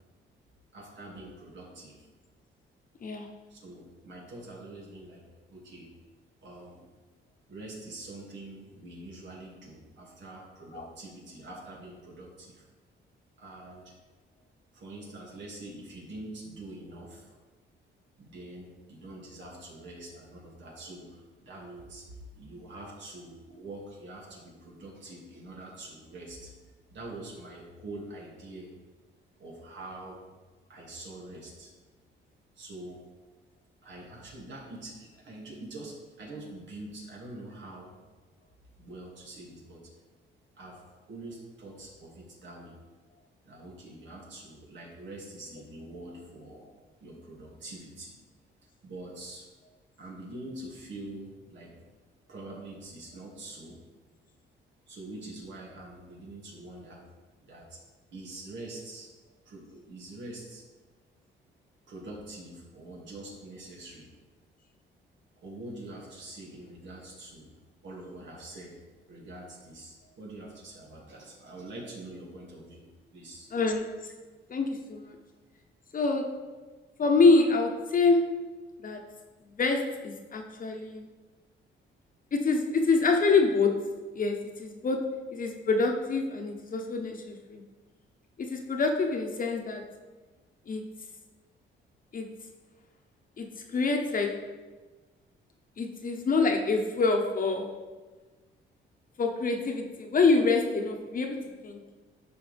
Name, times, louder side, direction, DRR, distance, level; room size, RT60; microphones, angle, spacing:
voice 1, 0.7-2.1 3.5-5.9 6.4-6.9 7.5-12.6 13.4-13.9 14.7-17.4 18.2-26.5 26.9-28.7 29.4-30.2 30.7-31.7 32.5-33.1 33.8-37.9 38.8-39.9 40.6-42.8 43.4-46.7 47.0-48.2 48.8-49.5 50.0-51.8 52.3-53.8 54.9-57.0 57.4-57.8 58.1-59.1 59.5-60.6 61.9-64.1 65.4-67.5 67.8-68.8 69.1-72.8 73.1-73.5, right 2 dB, 70° right, -3 dB, 2.5 m, -45 dB
voice 2, 3.0-3.4 10.7-10.9 73.5-74.0 74.5-75.2 75.9-76.4 77.0-78.5 78.8-79.0 79.6-81.1 82.3-83.9 84.1-87.6 88.4-89.8 90.7-90.8 92.1-92.3 93.4-94.5 95.8-97.8 99.2-101.8, left 3 dB, 45° left, 4 dB, 1.1 m, -26 dB
12.0 x 4.9 x 3.5 m, 1.3 s
cardioid pair, 90°, 20 cm